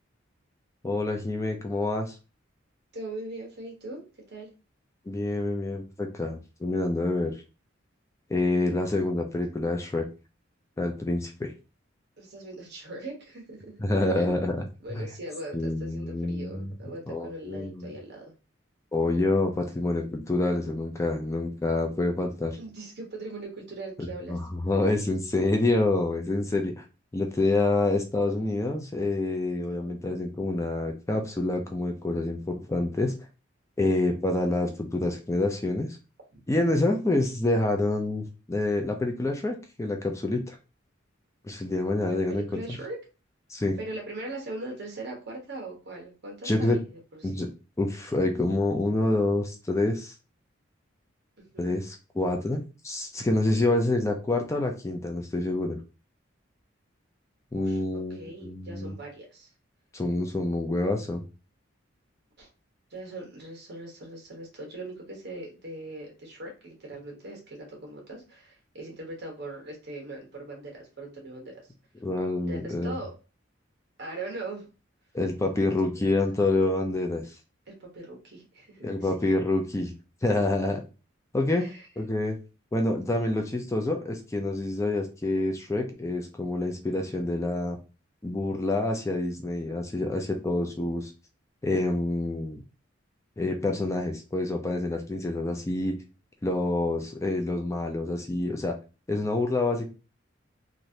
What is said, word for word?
Hola Jime, ¿cómo vas? Todo muy bien, Fe, ¿y tú? ¿Qué tal? Bien, bien, bien, por acá. Terminando de ver eh, la segunda película de Shrek, la del príncipe. ¿Estás viendo Shrek? Bueno, sí, aguanta, está haciendo frío. Sí, Aguanta con un heladito ahí obvio. al lado. Obvio, patrimonio cultural, eso nunca, nunca puede faltar. Dice que patrimonio cultural, ¿qué hablas? No, es en serio, es en serio. El otro día a Estados Unidos, eh, obviamente hacen como una cápsula como de cosas importantes eh, para las futuras generaciones. Y en esa pues dejaron eh, la película Shrek en la capsulita. Pues el día de mañana ¿La llegan a película de encontrar. Shrek? Sí, ¿Pero la primera, la segunda, la tercera, cuarta o cuál? ¿Cuántas yo creo, hay de por yo- sí? uf, hay como uno, dos, tres, Ujú. tres, cuatro. Es que no sé si va a ser la cuarta o la quinta, no estoy seguro. Ok, ya son Mm, varias. son, son un huevazo. Ya son resto, resto, resto, resto. Yo lo único que sé de, de Shrek, literalmente, es que el gato con botas es interpretado por este man, por Banderas, por Antonio Banderas. De Al- eh, resto, I don't know. el papi rookie Antonio Banderas. El papi Rookie. El papi Sí. rookie. Ok, ok. Bueno, también lo chistoso es que no sé si sabías que Shrek es como la inspiración de la burla hacia Disney, hacia, hacia todos sus em, eh, personajes. Por eso aparecen las princesas así, los, eh, los malos así. O sea, es una burla básica.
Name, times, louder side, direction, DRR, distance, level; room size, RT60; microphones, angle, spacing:
voice 1, 0.8-2.2 5.1-7.4 8.3-10.1 10.8-11.5 13.8-14.6 15.0-15.1 15.5-16.7 17.1-17.9 18.9-22.6 24.0-26.8 27.1-33.1 33.8-35.9 36.5-40.6 41.4-42.6 43.5-43.8 46.4-46.8 47.2-47.5 47.8-50.1 51.6-55.8 57.5-58.9 59.9-61.2 72.0-73.0 75.1-77.4 78.8-79.9 80.2-80.8 81.3-82.4 82.7-87.8 88.2-91.1 91.6-92.6 93.4-96.0 96.4-98.7 99.1-99.9, left 2 dB, 15° left, 3 dB, 0.4 m, -27 dB
voice 2, 2.9-4.5 12.2-13.7 14.1-18.3 22.6-24.4 29.6-29.9 42.0-43.0 43.8-47.5 51.4-51.7 57.6-59.5 62.4-62.5 62.9-71.5 72.4-73.1 74.0-74.6 75.6-76.1 77.7-79.1 81.6-81.8, right 2 dB, 55° right, 0 dB, 1.2 m, -40 dB
3.1 x 2.5 x 2.7 m, 0.31 s
head